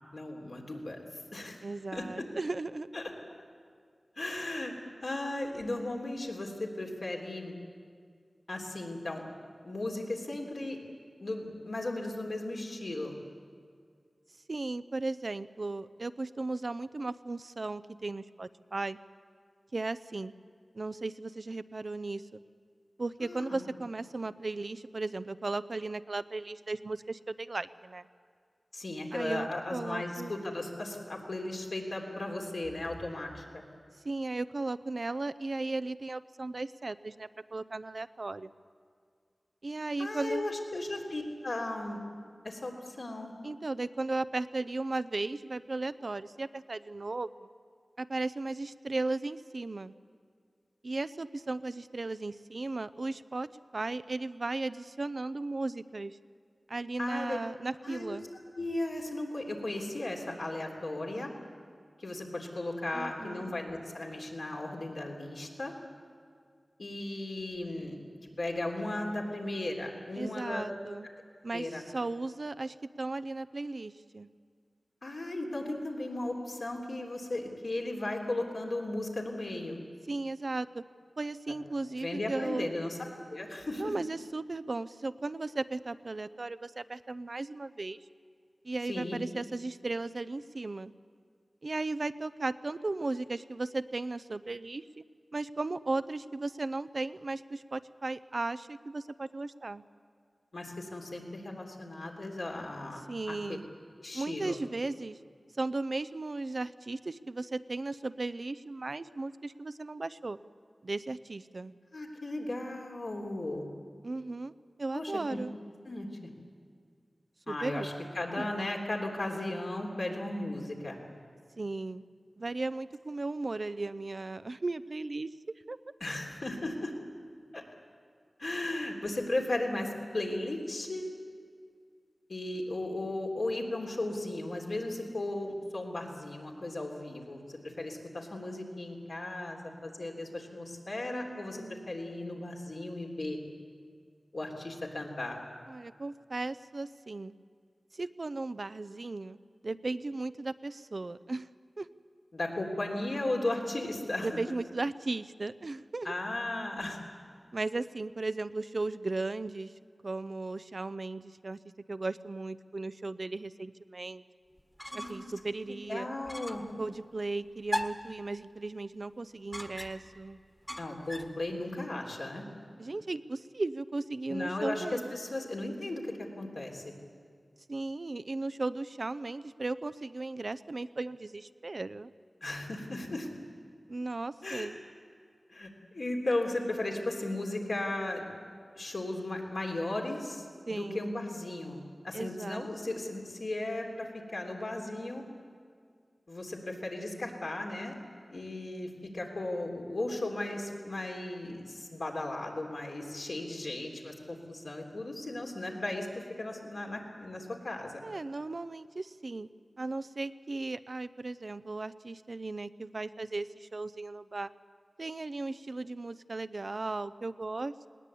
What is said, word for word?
Não uma, duas. Exato. Ai, e normalmente você prefere, assim, então, música sempre no mais ou menos no mesmo estilo? Sim, por exemplo, eu costumo usar muito uma função que tem no Spotify, que é assim, não sei se você já reparou nisso, porque quando você Hum. começa uma playlist, por exemplo, eu coloco ali naquela playlist das músicas que eu dei like, né. Sim, Aí aquela eu a as mais coloco escutadas, as a playlist feita pra você, né, automática. sim, aí eu coloco nela e aí ali tem a opção das setas, né, pra colocar no aleatório. E aí Ah, quando eu acho que eu já vi, hã, essa opção. então, daí quando eu aperto ali uma vez, vai para o aleatório, se apertar de novo, aparece umas estrelas em cima. E essa opção com as estrelas em cima, o Spotify ele vai adicionando músicas ali Ah, ele na na ah, eu não fila. sabia, essa eu não conhe eu conhecia essa aleatória, que você pode colocar que não Uhum. vai necessariamente na ordem da lista, e que pega uma da primeira, uma da Exato. da Mas terceira. só usa as que estão ali na playlist. Ah, então tem também uma opção que você que ele vai colocando música no meio. Sim, exato. Foi assim inclusive Vivendo e que eu aprendendo, eu não sabia. não, mas é super bom. Se quando você apertar para o aleatório, você aperta mais uma vez, e aí vai aparecer essas Sim. estrelas ali em cima. E aí vai tocar tanto músicas que você tem na sua playlist, mas como outras que você não tem, mas que o Spotify acha que você pode gostar. Mas que são sempre relacionadas a Sim. àquele Muitas estilo. vezes são do mesmos artistas que você tem na sua playlist, mais músicas que você não baixou, desse artista. Ah, que legal. Uhum. Eu Poxa, que adoro. interessante. Ah, Super eu acho útil. que cada, né, cada ocasião pede uma música. Sim. Varia muito com o meu humor ali, a minha a minha playlist. Você prefere mais playlist e ou ou ou ir pra um showzinho, mas mesmo se for só um barzinho, uma coisa ao vivo, você prefere escutar sua musiquinha em casa, fazer ali a sua atmosfera, ou você prefere ir no barzinho e ver o artista cantar? Olha, confesso assim, se for num barzinho, depende muito da pessoa. Da companhia ou do artista? Depende muito do artista. Ah. Mas assim, por exemplo, shows grandes, como o Shawn Mendes, que é um artista que eu gosto muito, fui no show dele recentemente, assim, super Que iria. legal. Coldplay, queria muito ir, mas infelizmente não consegui ingresso. Não, Coldplay nunca acha, né. Gente, é impossível conseguir ir no Não, eu show acho que as deles. pessoas eu não entendo o que que acontece. Sim, e no show do Shawn Mendes, pra eu conseguir o ingresso também foi um desespero. Nossa. Então você prefere, tipo assim, música shows ma maiores do que um Sim, barzinho? Assim, se não exato. se se se é pra ficar no barzinho, você prefere descartar, né, e fica com ou show mais mais badalado, mais cheio de gente, mais confusão e tudo, se não se não é pra isso, tu fica na su na na na sua É, casa. normalmente sim. A não ser que, ai, por exemplo, o artista ali, né, que vai fazer esse showzinho no bar, tem ali um estilo de música legal, que eu gosto,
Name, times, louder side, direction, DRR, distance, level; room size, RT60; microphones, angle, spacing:
voice 1, 0.1-1.6 1.9-2.2 2.9-3.1 4.2-4.7 5.0-7.5 8.5-9.2 9.6-10.8 11.2-13.1 23.2-23.7 28.7-33.6 40.0-42.0 42.4-43.3 57.0-57.4 57.8-58.2 58.5-61.3 62.0-65.7 66.8-68.0 68.4-70.7 71.5-71.8 75.0-79.8 82.0-83.0 83.3-83.9 88.9-89.2 100.5-103.4 104.0-104.6 111.9-113.7 114.9-115.4 115.9-116.1 117.5-121.0 126.0-126.9 127.5-127.6 128.4-131.1 132.3-143.4 144.3-145.4 152.3-154.4 156.0-157.0 164.9-165.3 165.9-166.6 170.8-172.4 174.3-176.9 182.4-183.3 184.4-184.7 185.5-188.3 188.8-190.4 190.7-195.2 196.3-197.9 198.3-208.0, left 2 dB, 70° left, 0 dB, 3.5 m, -36 dB
voice 2, 1.6-2.9 14.5-19.0 19.7-20.3 20.7-22.4 23.0-28.1 29.1-30.3 34.0-38.5 39.6-40.6 43.4-47.5 48.0-49.9 50.8-53.5 53.7-56.2 56.7-58.3 62.9-63.5 70.2-71.1 71.4-74.3 80.1-80.8 81.2-82.7 83.8-88.0 88.6-90.9 91.6-94.8 95.3-99.8 103.1-103.7 104.1-105.2 105.6-110.4 110.8-111.7 114.0-114.5 114.8-115.6 117.5-117.9 118.4-118.5 121.6-122.0 122.4-125.8 141.1-141.9 145.7-147.3 147.9-149.4 149.6-151.5 151.8-151.9 154.2-156.1 157.5-159.7 160.0-161.6 161.9-164.2 164.9-166.1 166.8-170.4 172.8-175.0 177.7-182.1 183.9-184.8 190.7-191.2 192.1-192.7 208.0-209.5 209.8-214.5 215.0-217.9, right 2 dB, 60° right, 14 dB, 0.6 m, -36 dB
sound 1, 164.6-165.3 165.7-165.8 166.3-166.7 167.7-168.1 169.5-170.2 170.7-171.4, equal, 15° left, 1.6 m, -37 dB
20.0 x 19.0 x 8.5 m, 2.1 s
wide cardioid pair, 55°, 0 cm